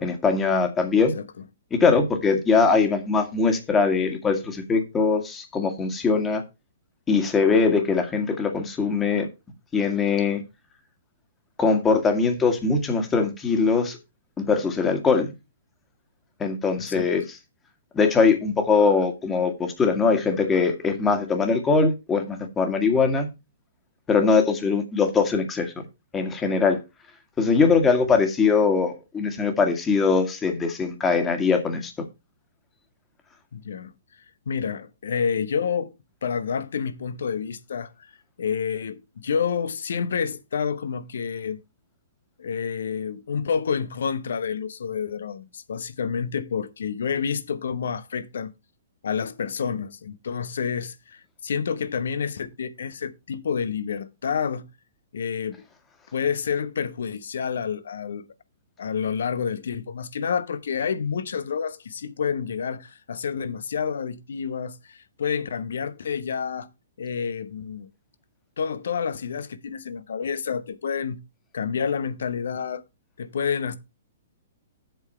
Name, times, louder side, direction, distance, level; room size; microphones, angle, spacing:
voice 1, 0.0-1.1 1.7-6.4 7.1-9.3 9.7-10.4 11.6-14.0 14.4-15.3 16.4-17.2 18.0-23.3 24.1-25.7 26.1-26.8 27.4-31.9, left 4 dB, 15° left, 1.8 m, -21 dB
voice 2, 33.5-33.9 34.5-35.9 36.2-37.9 38.4-41.6 42.4-48.5 49.0-54.7 55.1-55.6 56.1-58.2 58.8-66.7 67.0-67.9 68.6-71.2 71.5-72.8 73.2-73.8, left 6 dB, 60° left, 1.0 m, -29 dB
8.0 x 6.6 x 4.4 m
figure-of-eight pair, 115°, 0 cm